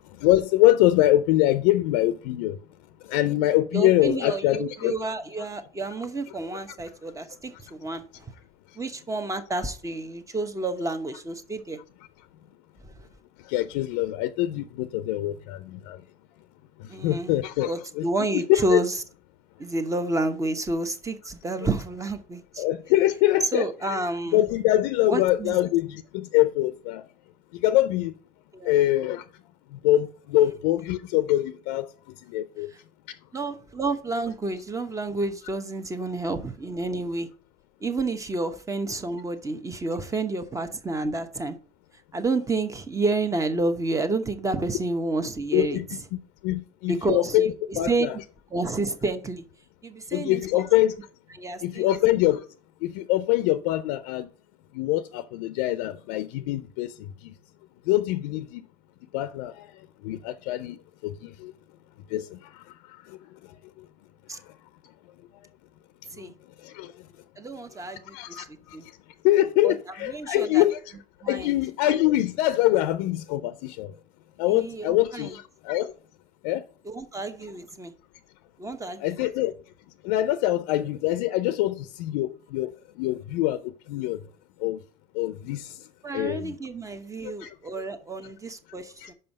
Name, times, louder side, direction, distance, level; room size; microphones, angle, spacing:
voice 1, 0.2-2.5 3.1-5.0 13.5-16.0 17.0-18.1 18.3-18.8 22.6-24.1 24.3-27.0 27.6-28.1 28.7-29.2 29.8-31.9 32.3-32.7 45.5-45.9 46.4-48.2 50.1-50.9 51.6-52.4 52.8-54.3 54.8-56.9 57.9-58.6 59.1-59.5 60.0-60.8 61.0-61.1 61.4-61.5 62.1-62.2 66.7-66.9 68.1-68.4 69.2-70.8 71.3-73.9 74.4-75.9 76.4-76.6 79.0-79.5 80.0-82.7 83.0-83.6 83.9-84.2 84.6-84.8 85.2-85.6 86.1-86.5 87.4-87.5 89.0-89.1, left 15 dB, 80° left, 0.5 m, -24 dB
voice 2, 3.7-8.0 8.8-11.8 16.9-17.3 17.7-19.0 19.6-22.6 23.5-24.4 25.1-25.5 28.5-28.7 33.3-37.3 37.8-41.6 42.1-45.8 46.9-48.1 48.5-49.4 49.8-50.6 51.3-52.0 64.3-64.4 66.2-66.3 67.4-68.5 68.7-68.8 69.6-69.7 70.1-70.6 71.2-71.5 74.5-75.4 76.9-77.9 78.6-79.2 86.0-89.1, right 2 dB, 15° right, 0.9 m, -30 dB
5.5 x 5.4 x 5.3 m
supercardioid pair, 100°, 20 cm